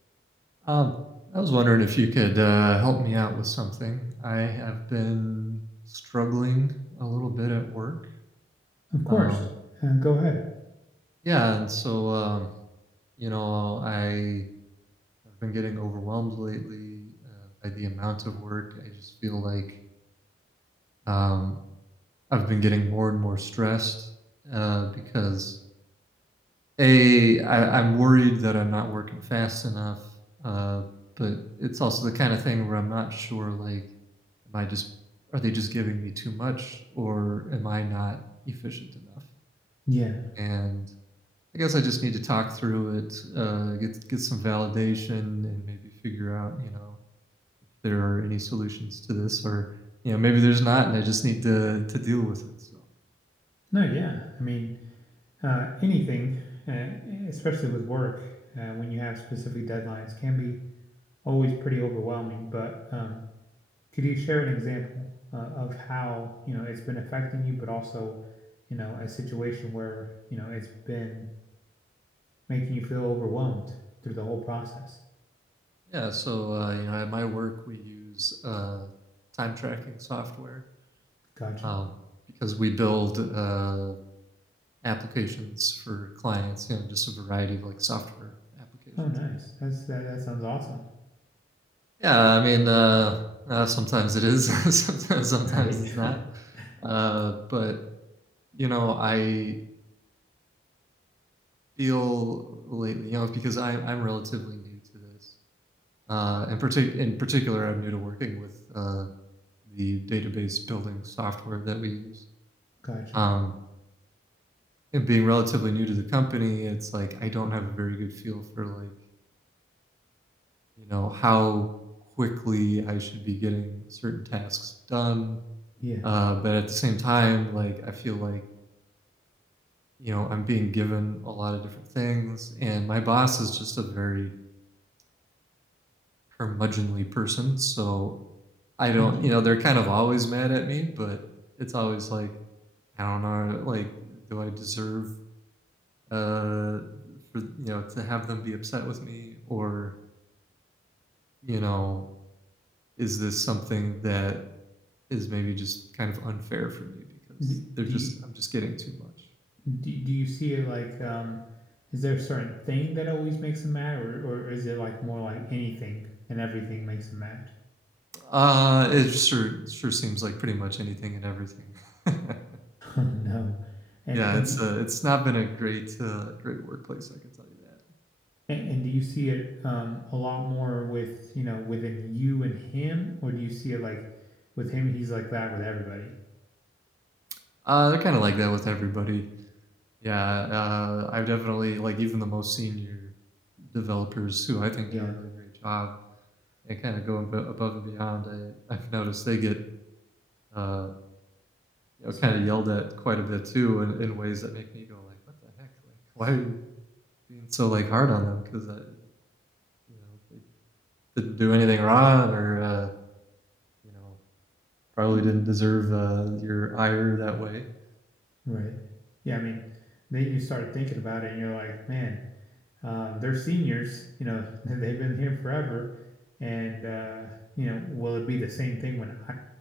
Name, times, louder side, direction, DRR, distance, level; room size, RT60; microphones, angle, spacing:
voice 1, 1.3-5.6 5.9-8.0 9.1-9.4 11.2-12.5 13.2-14.4 15.4-19.6 21.1-21.6 22.3-24.1 24.4-25.6 26.8-30.0 30.4-30.8 31.2-33.8 34.5-34.8 35.3-38.2 38.5-39.2 40.4-40.9 41.5-45.8 46.0-47.0 47.8-49.6 50.0-52.4 52.7-52.8 75.9-78.9 79.4-80.6 81.6-81.9 82.4-84.0 84.8-89.0 92.0-96.2 96.8-97.8 98.5-99.6 101.8-105.3 106.1-109.1 109.7-112.2 113.1-113.5 114.9-118.9 120.8-121.7 122.2-125.4 126.0-128.4 130.0-134.3 136.4-138.1 138.8-141.2 141.6-142.3 143.0-145.1 146.1-149.9 151.4-152.0 153.0-154.4 155.1-157.4 157.8-158.1 158.4-159.1 168.1-172.4 174.1-177.2 177.5-177.6 187.7-189.2 190.0-193.1 193.6-195.9 196.6-199.6 200.5-200.9 202.0-205.1 205.6-205.7 206.2-206.5 207.3-209.0 210.3-210.4 211.2-212.9 213.9-214.1 215.0-217.6, right 1 dB, 15° right, 7 dB, 0.7 m, -26 dB
voice 2, 8.9-9.4 9.7-10.5 39.9-40.2 53.7-54.7 55.4-60.6 61.2-63.2 63.9-68.2 68.7-71.2 72.5-73.8 74.0-75.0 81.4-81.8 88.9-90.8 95.4-96.2 96.5-96.8 112.8-113.2 125.8-126.1 139.0-139.5 157.4-158.1 159.6-161.4 161.9-166.0 166.3-167.4 172.8-173.7 174.0-174.6 178.5-184.0 184.6-186.1 194.9-195.1 202.1-202.5 206.2-206.3 218.4-218.7 219.2-219.6 220.1-222.2 222.8-225.9 226.4-229.3, equal, 15° left, -1 dB, 0.9 m, -30 dB
12.5 x 5.3 x 5.5 m, 0.95 s
head